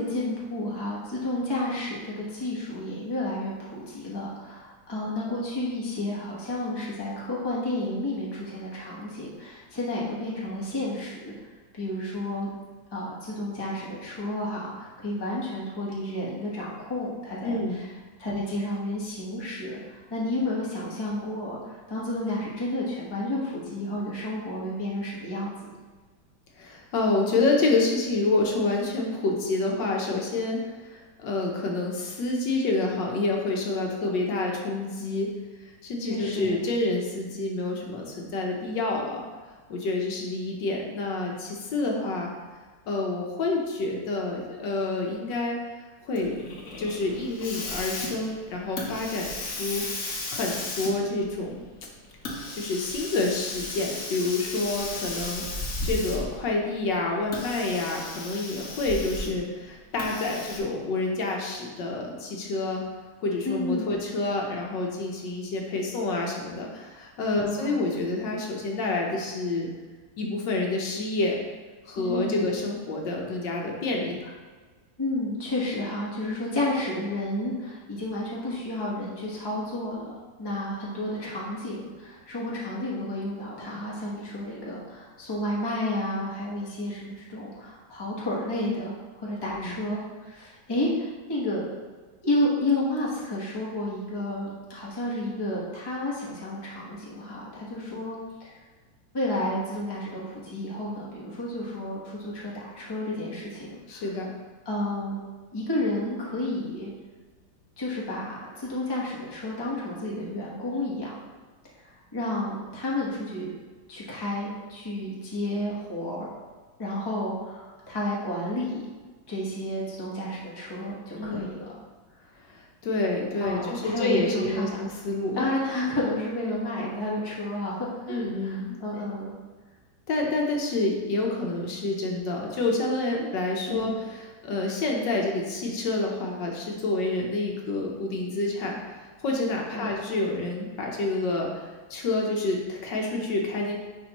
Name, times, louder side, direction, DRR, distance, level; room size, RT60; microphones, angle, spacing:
voice 1, 0.0-11.3 11.7-12.5 12.9-17.9 18.2-25.5 36.0-36.6 63.4-64.0 67.4-67.8 72.0-72.6 75.0-91.7 92.2-98.6 99.1-104.1 104.6-105.2 105.5-106.9 107.8-111.2 111.8-113.5 113.9-116.3 116.8-118.9 119.3-121.7 123.4-124.8 125.3-129.3 133.7-134.0 139.7-139.9, left 1 dB, 15° left, -5 dB, 0.9 m, -31 dB
voice 2, 17.4-17.8 26.6-30.6 30.9-35.3 35.8-39.2 39.7-42.3 42.9-45.6 46.0-46.4 46.8-51.6 52.5-55.4 55.8-62.8 63.2-69.7 70.2-71.4 71.8-74.3 89.4-89.8 103.9-104.3 121.2-121.5 122.5-125.4 128.1-128.8 130.1-138.8 139.2-143.7, left 2 dB, 70° left, 0 dB, 1.5 m, -28 dB
Hiss, 46.2-56.5 57.2-59.5 60.0-60.6, left 2 dB, 50° left, 1.2 m, -35 dB
9.7 x 3.5 x 2.9 m, 1.4 s
omnidirectional pair, 2.1 m